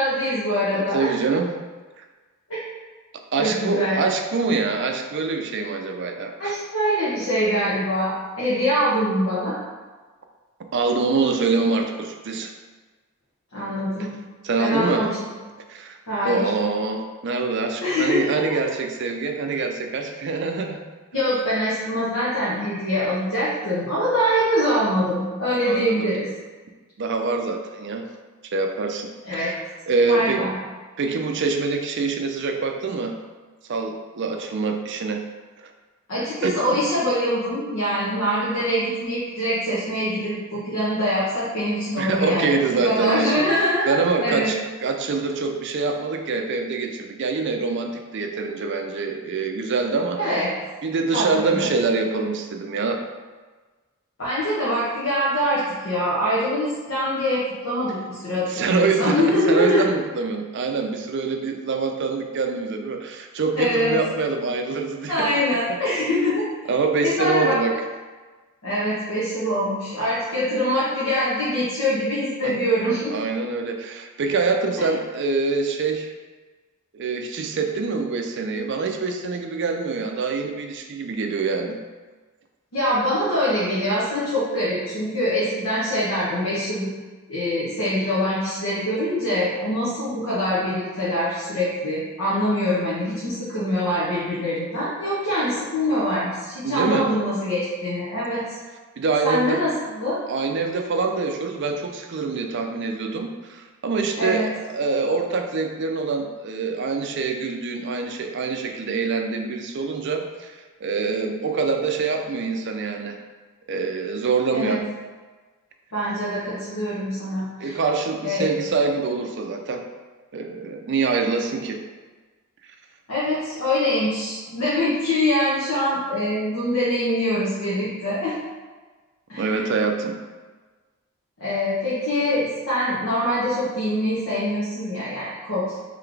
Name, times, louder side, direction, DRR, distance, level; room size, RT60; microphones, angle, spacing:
voice 1, 0.0-1.1 2.5-2.6 3.4-4.0 6.4-9.5 13.5-14.1 14.6-15.2 16.1-16.5 17.8-18.6 21.1-26.3 29.2-29.5 30.1-30.5 36.1-44.5 50.2-50.5 51.1-51.7 54.2-59.9 63.6-64.0 65.1-66.5 67.0-67.6 68.6-73.1 74.8-74.9 82.7-86.9 87.3-98.4 99.2-100.2 104.2-104.5 114.5-114.8 115.9-117.8 118.2-118.5 123.1-128.3 129.3-129.6 131.4-135.6, equal, 75° left, -10 dB, 1.2 m, -24 dB
voice 2, 0.8-1.6 3.3-6.5 10.7-12.5 14.4-15.1 15.7-16.0 16.2-20.8 25.7-26.1 27.0-28.1 28.4-30.4 31.0-33.2 33.7-35.2 36.4-36.6 42.0-43.4 43.9-50.4 50.8-53.0 58.5-65.3 65.7-65.8 66.7-67.8 72.4-72.6 73.0-76.1 76.9-81.8 96.6-97.1 99.0-99.6 100.3-113.2 113.7-114.8 117.6-119.8 120.3-121.8 129.4-130.2, right 4 dB, 55° right, 4 dB, 0.4 m, -25 dB
3.8 x 3.3 x 3.3 m, 1.3 s
head